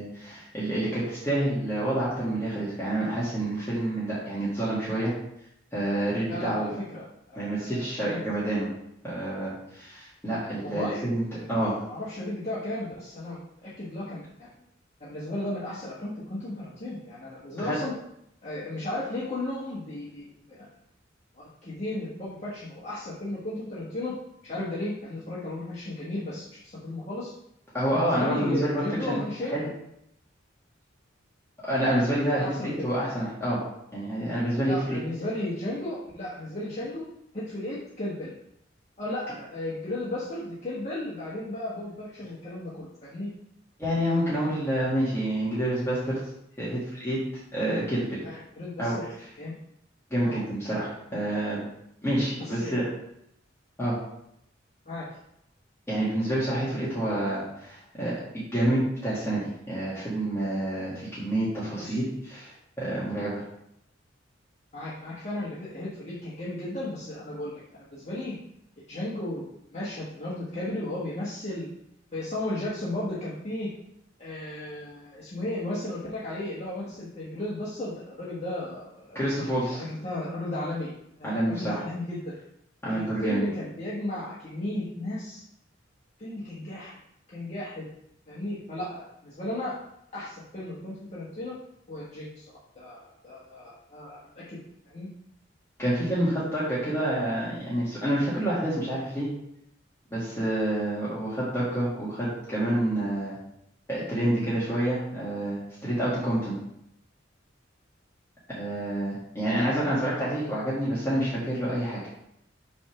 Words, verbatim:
ال اللي كانت تستاهل وضع اكتر من اللي هي خدته. يعني انا حاسس ان الفيلم لا يعني اتظلم شويه. آه الريت لا لا على بتاعه فكرة. ما يمثلش جمدانه. آه لا ال- هو الفيلم ت- اه ما اعرفش الريت بتاعه كام، بس انا متاكد ان هو كان يعني، انا بالنسبه لي ده من احسن افلام كوينتين تارانتينو. يعني انا بالنسبه لي خد اصلا آه، مش عارف ليه كلهم بي بي يعني مؤكدين ان بوب فاكشن هو احسن فيلم كوينتين تارانتينو. مش عارف ده ليه، يعني اتفرجت على بوب فاكشن جميل بس مش احسن فيلم خالص. هو اه بالنسبه انا برضه بالنسبه لي لي بالب جودو فيكشن انا شايف حلو. انا أنا بالنسبه لي ده هيت احسن فريد فيلم. هو احسن واحد. اه يعني انا بالنسبه لي هيت لا فريد. بالنسبه لي جانجو، لا بالنسبه لي جانجو، هيتفول ايت، كيل بيل. اه لا، جريل باسترد، كيل بيل، بعدين بقى بوب فاكشن والكلام ده كله، فاهمني؟ يعني ممكن اقول آه، ماشي انجلوريوس باسترز، هيت فول ايت، كيل بيل. اه جريل او باسترد جامد. جامد جدا بصراحه. آه ماشي بس بس. اه معاك. يعني بالنسبه لي بصراحه هيت فول ايت هو آه، الجامد بتاع السنه دي. آه فيلم آه فيه كميه بص، تفاصيل آه مرعبه. معاك معاك فعلا ان هيت فول ايت كان جامد جدا، بس انا بقول لك انا بالنسبه لي جانجو، مشهد ليوناردو دي كابريو وهو بيمثل في صامويل جاكسون برضه كان فيه آه اسمه ايه الممثل اللي قلت لك عليه اللي هو مثل في انجلوريس باسترد، الراجل ده كريستوف وولتز الراجل ده الراجل ده عالمي. آه، عالمي الراجل ده بصراحه. عالمي جدا. عمل دور جامد. الفيلم كان بيجمع كميه ناس، فيلم كان جاحد، كان جاحد، فاهمني؟ فلا بالنسبه لي انا احسن فيلم كوينتين تارانتينو هو جينجو الصراحه. ده ده ده, ده انا متاكد منه، فاهمني؟ كان في فيلم خد ضجه كده، آه، يعني س- انا مش فاكر له احداث، مش عارف ليه. بس آه هو خد ضجه وخد كمان آه ترند كده شويه، ستريت اوت كومبتون. آه يعني انا عايز اقول انا اتفرجت عليه وعجبني، بس انا مش فاكر له اي حاجه.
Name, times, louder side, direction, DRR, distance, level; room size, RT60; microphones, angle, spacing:
voice 1, 0.0-5.1 5.7-6.7 7.3-8.7 9.0-11.2 11.5-11.8 17.6-17.8 27.7-29.2 29.5-29.7 31.6-33.6 33.9-35.0 43.8-46.2 46.6-47.2 47.5-48.2 48.8-48.9 50.1-51.6 52.0-52.8 53.8-54.0 55.9-63.4 79.1-79.8 81.2-81.8 82.8-83.4 95.8-99.3 100.1-103.4 103.9-106.6 108.5-112.0, right 1 dB, 15° left, -9 dB, 1.8 m, -28 dB
voice 2, 6.3-8.2 10.6-11.0 11.3-11.6 11.9-14.5 15.0-17.9 18.4-20.7 21.3-24.1 24.4-27.3 27.9-29.6 32.4-32.9 34.6-37.0 37.3-38.3 39.0-43.3 48.2-49.0 49.4-49.6 50.2-50.4 52.4-52.8 54.8-55.1 61.8-62.0 64.7-67.6 67.9-68.3 68.9-69.4 69.7-71.7 72.1-73.7 74.2-79.2 79.7-80.9 81.2-82.2 82.8-85.4 86.2-86.9 87.3-87.9 88.3-89.7 90.1-91.5 91.9-92.4 92.7-95.1, left 1 dB, 35° left, -8 dB, 1.4 m, -35 dB
6.0 x 3.6 x 6.0 m, 0.77 s
head